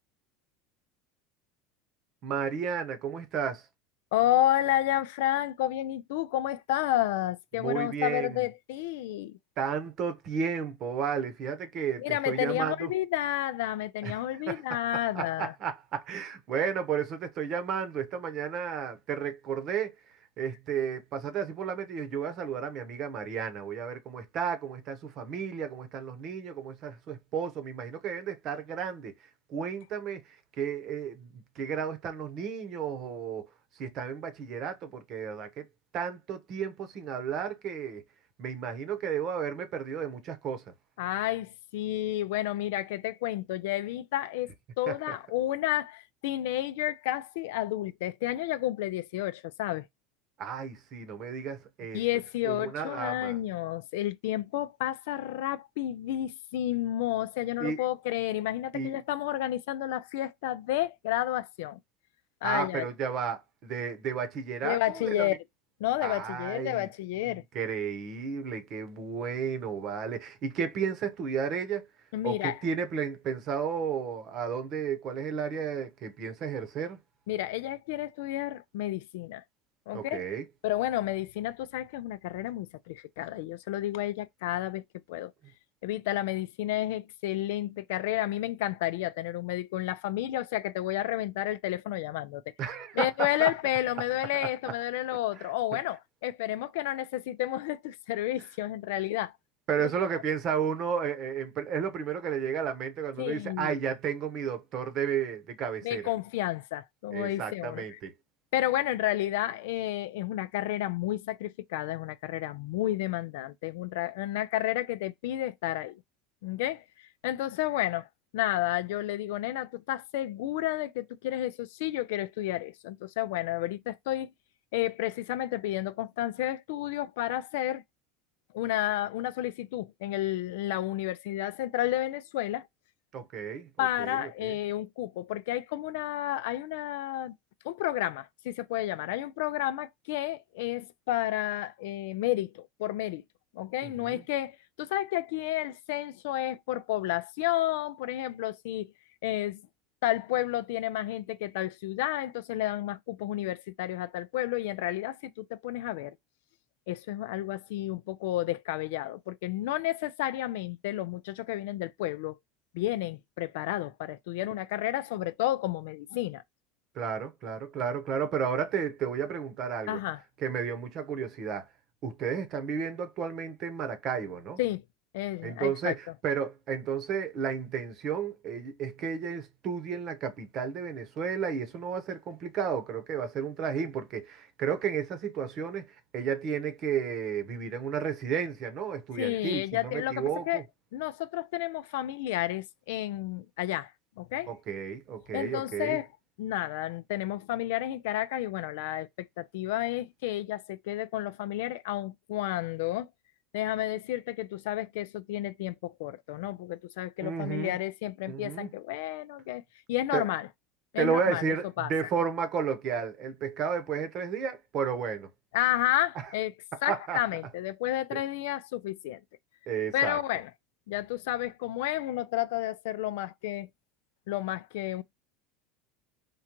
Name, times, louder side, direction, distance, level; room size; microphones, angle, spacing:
voice 1, 2.2-3.7 7.5-8.4 9.6-12.9 14.0-14.2 14.5-14.6 15.1-20.0 20.4-29.1 29.5-33.5 33.8-35.7 35.9-38.0 38.4-40.7 44.9-45.1 50.4-52.0 52.4-53.4 57.6-57.8 58.7-58.9 62.4-65.4 66.0-66.9 67.3-71.9 72.2-77.0 79.9-80.5 92.6-93.5 94.4-94.5 95.4-95.8 99.7-106.0 107.1-108.1 133.1-134.5 143.8-144.2 166.9-170.0 170.4-171.6 172.0-174.6 175.4-190.6 194.5-196.0 207.2-207.8 208.3-208.7 210.1-210.3 211.0-215.3 216.2-216.3 216.9-217.2 218.1-218.2 219.7-220.2, right 7 dB, 50° right, 0.9 m, -33 dB
voice 2, 4.1-9.4 12.0-15.5 41.0-44.5 44.8-49.9 51.9-61.8 62.4-62.9 64.6-65.4 65.8-67.4 72.1-72.6 77.3-79.4 79.9-80.3 80.6-85.3 85.8-92.4 93.0-99.3 99.8-99.9 103.2-103.8 105.8-108.0 108.5-116.0 116.4-116.8 117.2-118.1 118.3-124.3 124.7-127.8 128.5-132.7 133.8-137.3 137.6-143.2 143.5-148.9 149.2-149.6 150.0-156.1 156.9-162.4 162.7-166.4 169.9-170.2 174.6-174.8 175.1-176.0 189.1-190.6 190.9-193.9 194.2-194.5 195.3-196.1 196.4-203.1 203.5-209.6 209.9-210.5 210.9-211.9 215.5-216.5 216.8-219.2 219.9-220.5 220.9-223.7 224.3-225.0, left 14 dB, 80° left, 0.3 m, -31 dB
3.7 x 2.2 x 2.9 m
supercardioid pair, 110°, 0 cm